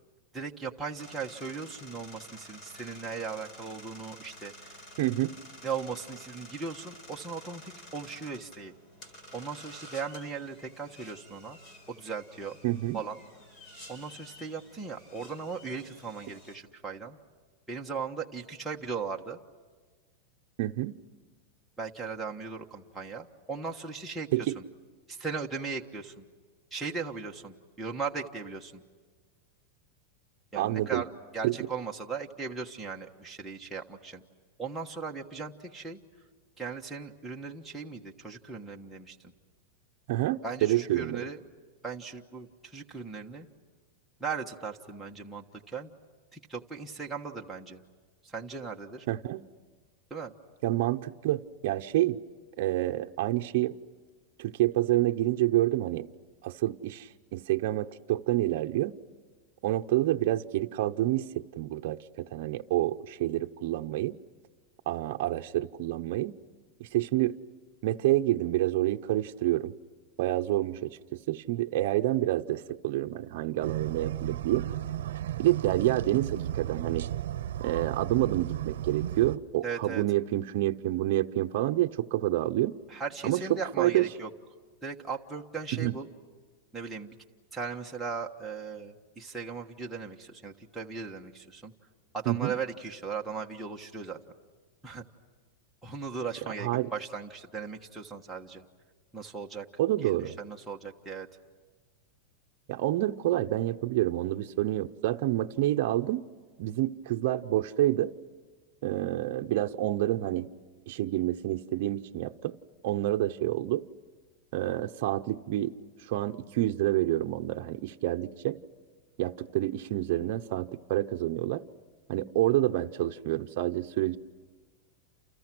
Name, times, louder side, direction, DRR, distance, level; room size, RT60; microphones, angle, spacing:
voice 1, 0.3-4.8 5.6-8.7 9.3-11.6 11.9-12.6 12.9-13.2 13.9-17.2 17.7-19.4 21.8-24.6 25.1-26.2 26.7-28.8 30.5-31.1 31.3-34.2 34.6-36.0 36.6-39.3 40.4-41.4 41.8-43.5 44.2-45.9 46.3-47.8 48.2-49.1 50.1-50.3 79.6-80.0 82.9-84.3 84.8-86.1 86.7-87.2 87.5-91.7 92.1-94.2 94.8-95.0 95.8-98.6 99.1-99.6 100.0-101.3, right 5 dB, 5° right, -2 dB, 1.3 m, -38 dB
sound 1, 1.0-16.6, equal, 30° left, 4.2 m, -50 dB
voice 2, 5.0-5.4 12.6-13.0 20.6-20.9 24.3-24.5 30.6-31.0 31.4-31.5 40.1-41.2 49.1-49.4 50.6-52.2 52.6-53.7 54.4-56.1 56.4-58.9 59.6-64.1 64.9-66.3 66.8-67.4 67.8-69.7 70.2-71.0 71.3-74.7 75.4-77.1 77.6-82.7 83.2-84.1 85.7-85.9 92.3-92.5 96.6-96.9 99.8-100.3 102.7-106.2 106.6-108.1 108.8-110.5 110.9-112.5 112.8-113.8 114.5-115.7 116.1-118.6 119.2-121.6 122.1-124.2, right 15 dB, 55° right, 4 dB, 0.8 m, -28 dB
sound 2, 73.6-79.4, right 11 dB, 90° right, 0.7 m, -34 dB
29.5 x 29.0 x 6.2 m, 1.5 s
supercardioid pair, 165°, 0 cm